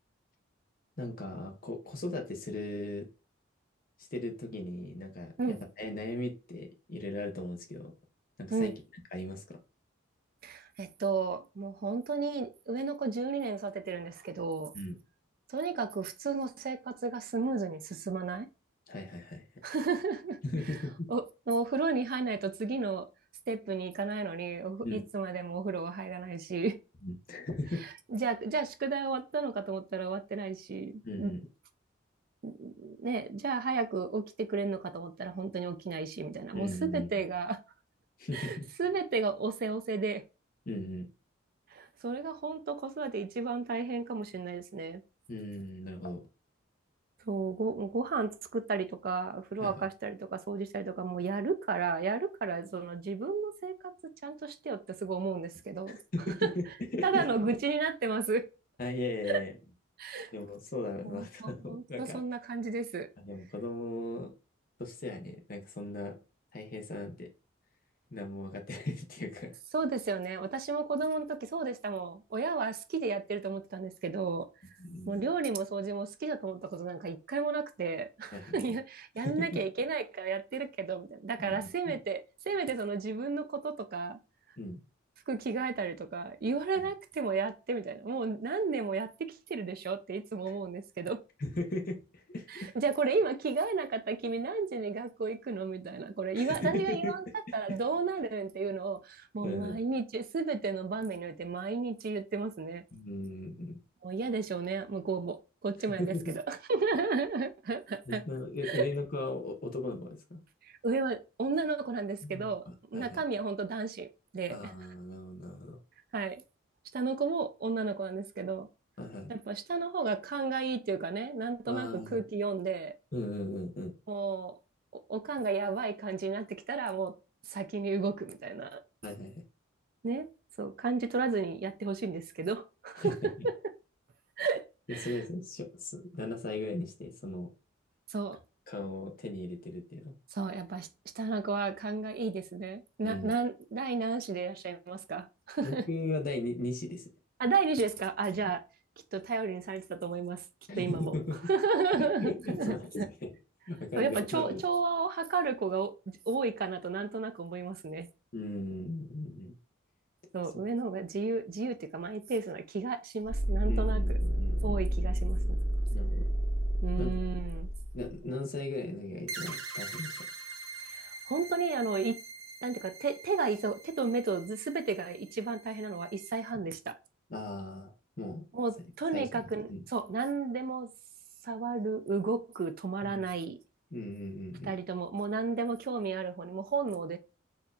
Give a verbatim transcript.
なんかこ子育てするしてる時になんかやっぱ、うん。え悩みっていろいろあると思うんですけど、なんかうん。最近なんかありますか？えっと、もう本当に上の子じゅうにねん育ててるんですけど、うん。とにかく普通の生活がスムーズに進まない。はいはいはいはい。お、もうお風呂に入らないと次のステップに行かないのに、おふいうん。つまでもお風呂は入らないし、うん。じゃあ、じゃあ宿題終わったのかと思ったら終わってないし、うんうん。ね、じゃあ早く起きてくれるのかと思ったら本当に起きないし、みたいな。うんもうすべうん。てが、すべてがおせおせで、うんうんそれが本当子育て一番大変かもしれないですね。うん。なるほど。そう、ご、ご飯作ったりとか、風呂沸かしはいはい。たりとか、掃除したりとか、もうやるから、やるから、その自分の生活ちゃんとしてよってすごい思うんですけど、ただの愚痴になってます。あ、いえいえいえ。でもそうだな、本当、本なんか、当そんな感じです。あでも子供としてはね、なんかそんな大変さなんて何も分かってないっていうか、そうですよね。私も子供の時そうでしたもん。親は好きでやってると思ってたんですけど、もう料理も掃除も好きだと思ったことなんか一回もなくて、はいはいはや、い。やんなきゃいけないからやってるけど、みたいな。だうからせめんて、せめてその自分のこととか、うん。服着替えたりとか、言われなくてもやってみたいな。もう何年もやってきてるでしょっていつも思うんですけど。じゃあこれ今着替えなかったら君何時に学校行くのみたいな。これ言わ、私が言わんかったらどうなるんっていうのを、もう毎うん。日、すべての場面において毎日言ってますね。うん。もう嫌でしょうね、向こうも。こっちも嫌ですけど。えそのえ上の子はお男の子ですか？上は女の子なんですけど、あ、はいはい。中身は本当男子ああ、で、なるほど、なるほど。はい。下の子も女の子なんですけど、はいはい。やっぱ下の方が勘がいいっていうかね、なんとああ、なく空気読んで、うんうんうんうん。もう、お、おかんがやばい感じになってきたら、もう先に動くみたいな、はいはいはい。ね。そう、感じ取らずにやってほしいんですけど。で、それでしょ、すななさいぐらいにして、そのそう、勘を手に入れてるっていうの。そう、やっぱし下の子は勘がいいですね。な、うん。なん、第何子でいらっしゃいますか？僕は第二、二子です。あ、第二子ですか？あ、じゃあ、きっと頼りにされてたと思います。きっと今も。そうですね。わかんない。やっぱ調、調和を図る子がお多いかなとなんとなく思いますね。うん。そう、そう。上の方が自由、自由っていうかマイペースな気がします。なうんんとなく多い気がしますね。うん。なるほど。うーな、ん。な、何歳ぐらいの時が一番大変でした？本当にあの、い、なんていうか、手、手がいそ、手と目とすべてが一番大変なのはいっさいはんでした。ああ、もう、もう、最、とに最初に。うかく、ん。そう、何でも触る、動く、止まらうん。ない、うん。うん。二人とも、もう何でも興味ある方に、もう本能で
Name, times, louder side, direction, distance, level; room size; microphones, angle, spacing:
voice 1, 1.0-3.1 4.1-7.9 8.4-8.7 9.1-9.6 14.7-14.9 18.9-19.4 20.4-21.1 24.8-25.0 27.0-27.9 31.0-31.4 36.5-37.1 38.2-38.7 40.7-41.1 45.3-46.2 49.6-49.7 56.1-56.6 56.9-57.3 58.8-59.5 60.3-62.2 63.2-64.3 64.8-66.2 66.5-67.3 68.1-69.6 74.8-75.2 78.3-78.6 79.2-79.6 81.4-82.0 84.6-84.8 86.7-86.9 91.4-92.7 96.4-97.8 99.4-99.8 102.9-103.8 106.0-106.4 108.1-110.4 112.2-113.2 114.5-115.8 119.0-119.3 121.7-122.2 123.1-123.9 129.0-129.4 133.0-133.1 134.9-137.5 138.7-140.1 143.0-143.3 145.6-147.1 148.3-148.5 150.7-151.4 152.0-153.3 153.7-154.6 158.3-159.5 163.7-164.8 165.9-166.3 167.0-167.1 167.9-170.3 177.3-178.4 179.1-179.8 183.0-183.2 183.9-184.7, left 2 dB, 45° left, 0.8 m, -38 dB
voice 2, 10.4-14.7 15.5-18.5 19.6-20.4 21.1-23.1 23.5-26.8 27.8-31.3 32.4-37.6 38.3-40.2 41.7-45.0 47.3-53.9 54.2-56.0 56.3-56.5 57.0-58.5 59.3-59.4 60.0-60.3 61.0-63.1 69.7-74.5 75.1-84.2 85.3-91.2 92.5-97.2 97.5-102.8 104.0-108.2 108.6-108.8 110.8-114.1 114.3-114.7 116.1-116.4 116.9-118.7 119.3-122.9 124.1-124.6 124.9-127.1 127.5-128.8 130.0-130.3 130.6-133.2 134.4-134.6 134.9-135.2 138.1-138.4 140.3-140.9 141.2-145.9 147.4-148.6 149.1-150.4 150.8-151.1 151.5-153.1 154.0-158.1 160.3-164.2 164.6-165.6 166.8-167.7 170.9-172.2 172.6-177.0 178.5-180.9 181.4-183.6 184.7-187.2, right 4 dB, 45° right, 0.4 m, -33 dB
sound 1, 163.2-168.1, right 1 dB, 85° left, 1.1 m, -30 dB
sound 2, 169.3-176.5, right 3 dB, 90° right, 0.8 m, -44 dB
4.2 x 2.7 x 2.3 m
head